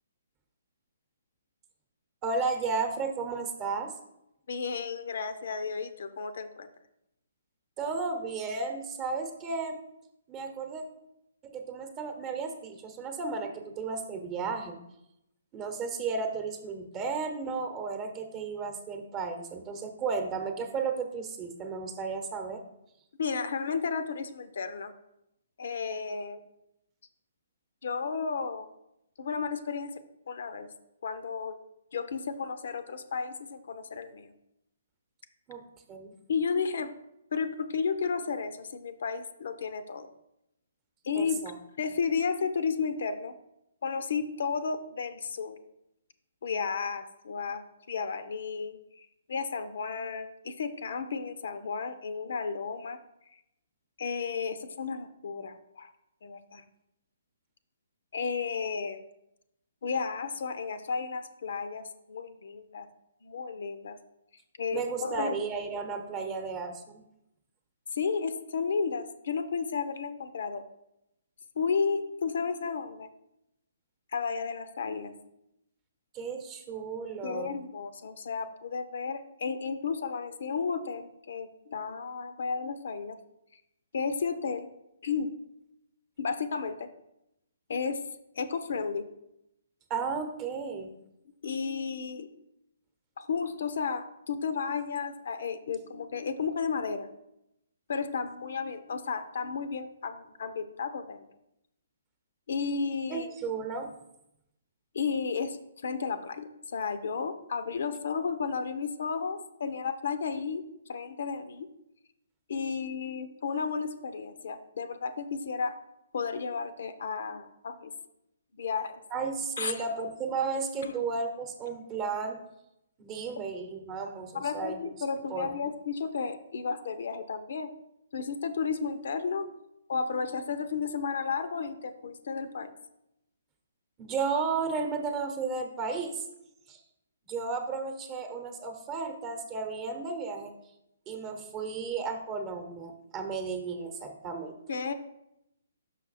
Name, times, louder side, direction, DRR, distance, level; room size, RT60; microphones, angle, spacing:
voice 1, 2.2-3.9 7.8-9.8 10.3-10.8 11.4-14.8 15.5-22.6 35.5-35.6 35.9-36.1 41.1-41.5 64.7-67.0 76.1-77.6 89.9-90.9 103.1-103.9 119.1-122.4 123.0-124.8 125.3-125.5 134.0-136.2 136.7-136.8 137.3-140.5 141.1-144.6, right 4 dB, 25° right, 5 dB, 0.9 m, -33 dB
voice 2, 4.5-6.7 23.2-24.9 25.6-26.4 27.8-28.7 29.2-29.9 30.3-30.7 31.0-31.5 31.9-34.3 36.3-36.9 37.3-40.1 41.0-41.4 41.8-43.4 43.8-45.6 46.4-48.8 49.3-53.0 54.0-55.9 56.2-56.6 58.1-59.0 59.8-62.9 63.2-64.0 64.6-65.3 67.9-70.6 71.6-73.1 74.1-75.1 77.2-83.2 83.9-84.7 85.0-85.3 86.2-86.9 87.7-88.0 88.4-89.0 91.4-92.3 93.2-97.1 97.9-101.3 102.5-103.3 104.9-105.6 105.8-111.7 112.5-115.8 116.1-117.9 118.6-119.0 119.6-119.8 120.8-120.9 124.3-127.7 128.1-129.5 129.9-132.7 144.7-144.9, left 5 dB, 60° left, 11 dB, 0.5 m, -33 dB
5.8 x 5.7 x 4.1 m, 0.84 s
figure-of-eight pair, 130°, 0 cm